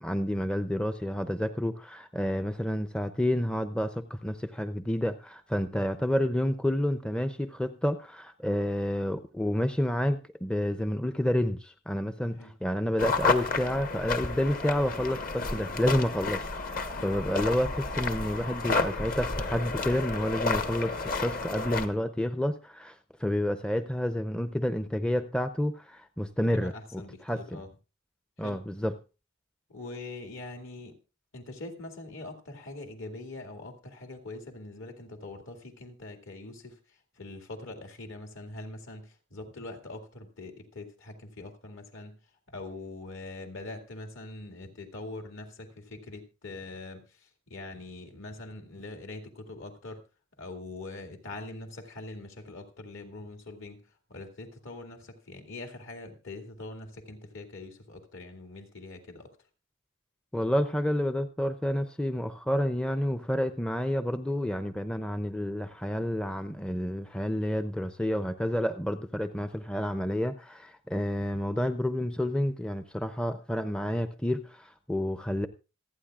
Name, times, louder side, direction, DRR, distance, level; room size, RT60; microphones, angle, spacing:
voice 1, 0.0-27.6 28.4-29.0 60.3-75.5, equal, 5° left, 9 dB, 0.5 m, -29 dB
sound 1, 13.0-21.9, left 3 dB, 45° left, 1.1 m, -31 dB
voice 2, 26.5-27.7 28.4-28.6 29.7-30.9 31.3-36.8 37.2-42.2 42.5-47.0 47.5-50.0 50.4-53.8 54.1-59.3, left 2 dB, 65° left, 5 dB, 2.3 m, -43 dB
26.5 x 9.1 x 2.4 m, 0.30 s
head